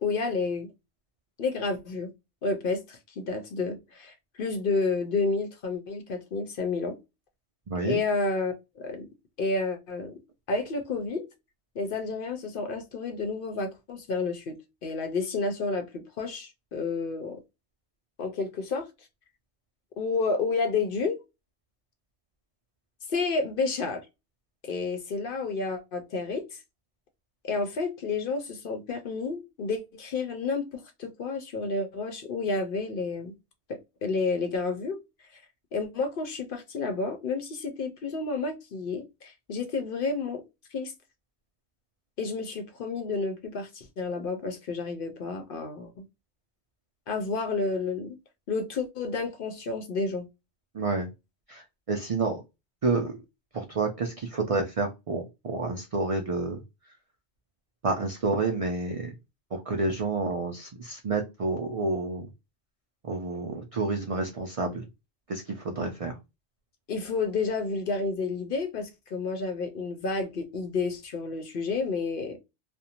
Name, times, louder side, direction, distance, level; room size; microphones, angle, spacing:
voice 1, 0.0-0.7 1.4-2.1 2.4-7.0 7.9-9.1 9.4-10.2 10.5-11.2 11.8-14.6 14.8-17.4 18.2-18.9 20.0-21.2 23.1-24.1 24.6-26.6 27.4-33.3 33.7-35.0 35.3-35.4 35.7-40.4 40.7-40.9 42.2-46.0 47.1-48.2 48.5-50.3 66.9-72.4, left 4 dB, 60° left, 0.7 m, -30 dB
voice 2, 7.7-8.0 50.7-51.1 51.5-52.4 52.8-53.2 53.5-56.6 57.8-59.1 59.5-62.3 63.0-64.8 65.3-66.1, right 3 dB, 60° right, 0.3 m, -29 dB
2.5 x 2.1 x 2.8 m
omnidirectional pair, 1.2 m